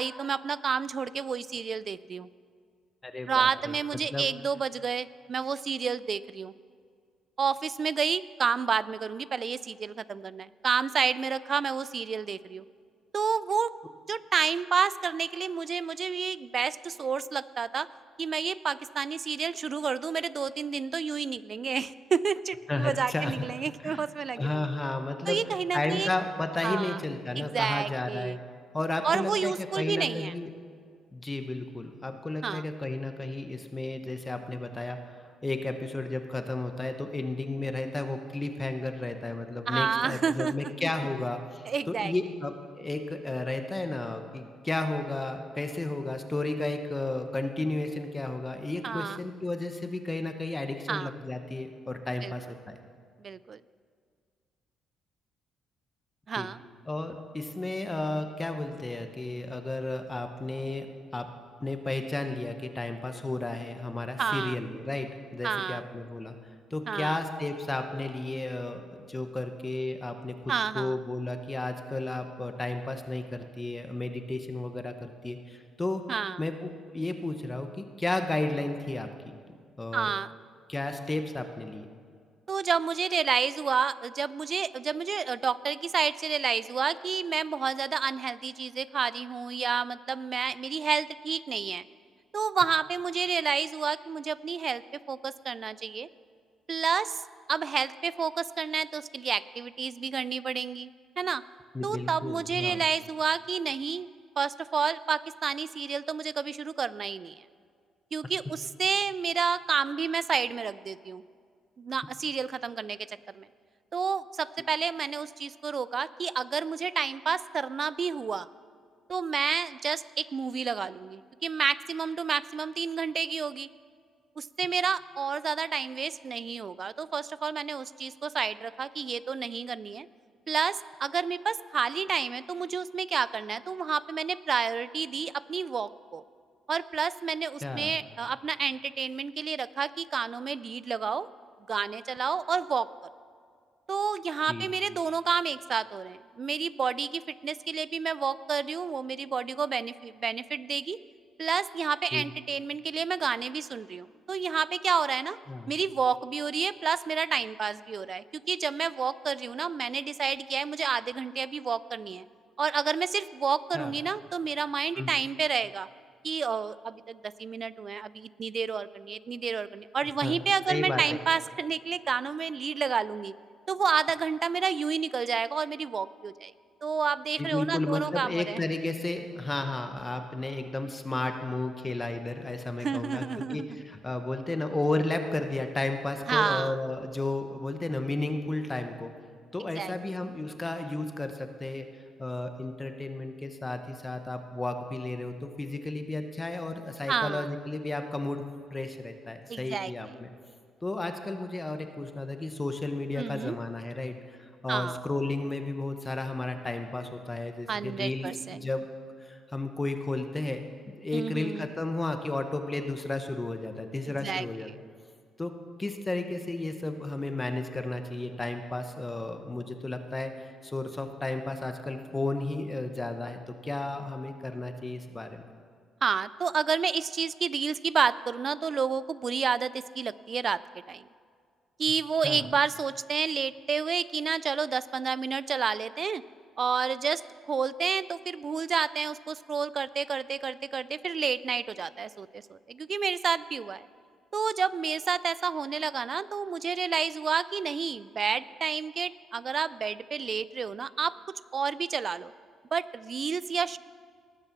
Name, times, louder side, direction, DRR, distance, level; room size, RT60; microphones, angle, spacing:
voice 1, 0.0-2.3 3.3-6.5 7.4-12.6 13.1-13.7 14.1-17.9 18.2-24.7 25.3-26.1 26.6-27.0 27.4-28.4 29.0-30.3 32.4-32.6 39.7-40.7 41.7-42.1 48.8-49.2 50.9-51.1 52.2-52.3 53.2-53.6 56.3-56.6 64.2-64.6 65.4-65.8 66.9-67.2 70.5-71.0 76.1-76.4 79.9-80.3 82.5-91.8 92.3-94.8 95.1-96.1 96.7-97.2 97.5-100.9 101.2-101.4 101.8-104.1 104.4-107.4 108.1-111.2 111.8-113.5 113.9-118.5 119.1-123.7 124.4-130.1 130.5-136.2 136.7-141.3 141.7-142.9 143.9-151.0 151.4-155.4 155.7-162.2 162.6-165.9 166.2-173.3 173.7-176.5 176.8-178.6 182.8-183.7 186.3-186.8 189.8-189.9 197.1-197.5 199.5-199.9 203.2-203.6 204.7-205.0 207.7-208.6 211.1-211.7 214.2-214.5 226.0-230.6 230.9-231.0 231.8-236.2 236.6-237.2 237.5-243.9 244.3-252.3 252.7-253.8, right 6 dB, 45° right, 18 dB, 0.3 m, -30 dB
voice 2, 3.0-3.7 4.1-4.3 22.7-23.3 23.8-24.1 24.4-25.4 25.7-28.4 28.7-30.5 31.1-52.8 56.4-56.5 56.9-60.9 61.1-61.3 61.6-66.4 66.7-76.0 76.4-79.4 79.8-80.1 80.7-81.9 101.7-102.8 137.6-138.0 144.5-144.7 152.1-152.2 155.5-155.7 163.7-163.9 164.9-165.1 170.2-170.4 170.7-171.2 177.4-189.1 189.5-191.9 192.2-198.4 198.7-200.3 200.8-208.9 209.2-214.7 215.4-215.5 215.8-225.4 232.2-232.5, left 2 dB, 20° left, 7 dB, 1.0 m, -33 dB
19.5 x 6.6 x 6.0 m, 2.1 s
cardioid pair, 90°, 0 cm